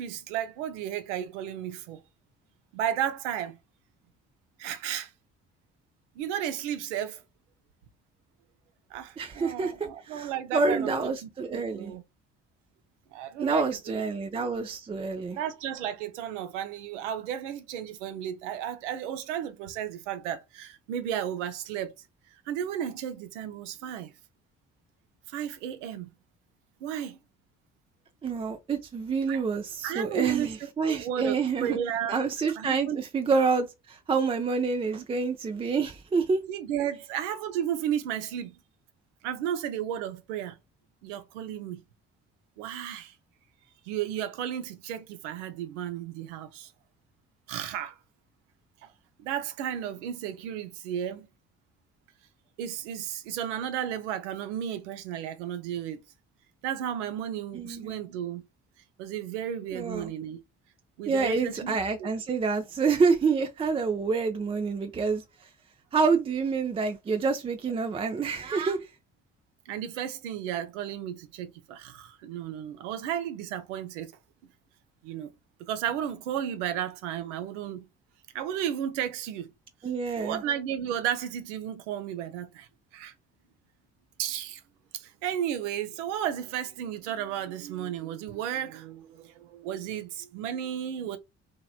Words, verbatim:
pissed, like, what the heck are you calling me for? By that time, you know they sleep safe. Ah, no, I don't like that Or kind of that was talking to too early. people. I don't That like was it. too early. That was too early. That's just like a turn off, and you, I will definitely change it for him later. I, I, I was trying to process the fact that maybe I overslept, and then when I checked the time, it was five, five a m. Why? Well, it really was I so haven't even early. said a five word of a m. prayer. I'm still I trying to haven't. figure out how my morning is going to be. You get? I haven't even finished my sleep. I've not said a word of prayer. You're calling me. Why? You you are calling to check if I had the man in the house. Ha! That's kind of insecurity, eh? It's, it's it's on another level. I cannot, me personally, I cannot deal with. That's how my morning Mm. went to. It was a very weird Wow. morning, eh? With Yeah, it's unnecessary I, I can see that you had a weird morning because how do you mean like you're just waking up and and the first thing you are calling me to check if I, no, no, no. I was highly disappointed, you know, because I wouldn't call you by that time. I wouldn't I wouldn't even text you. What yeah. night gave you audacity to even call me by that time? Anyway, so what was the first thing you thought about this morning? Was it work? Was it money? What?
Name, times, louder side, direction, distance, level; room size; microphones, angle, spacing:
voice 1, 0.0-2.0 2.7-3.6 4.6-5.1 6.2-7.2 8.9-12.0 13.1-14.0 15.3-21.9 22.5-24.1 25.3-26.1 26.8-27.2 29.3-29.4 29.8-30.5 30.8-32.2 32.6-33.0 36.5-38.6 39.2-40.6 41.0-41.8 42.6-43.1 43.8-46.7 47.5-48.0 48.8-48.9 49.2-51.3 52.6-56.0 56.6-58.4 59.0-60.4 61.0-62.1 69.7-74.1 75.0-75.3 75.7-77.8 78.3-79.5 80.2-83.1 84.2-84.6 84.9-91.2, right 10 dB, 75° right, 0.5 m, -33 dB
voice 2, 9.2-11.9 13.4-15.4 28.2-31.8 32.1-36.4 57.5-58.0 59.7-60.1 61.1-65.5 65.9-68.9 79.8-80.4, right 4 dB, 15° right, 0.3 m, -27 dB
2.9 x 2.8 x 2.3 m
figure-of-eight pair, 45°, 36 cm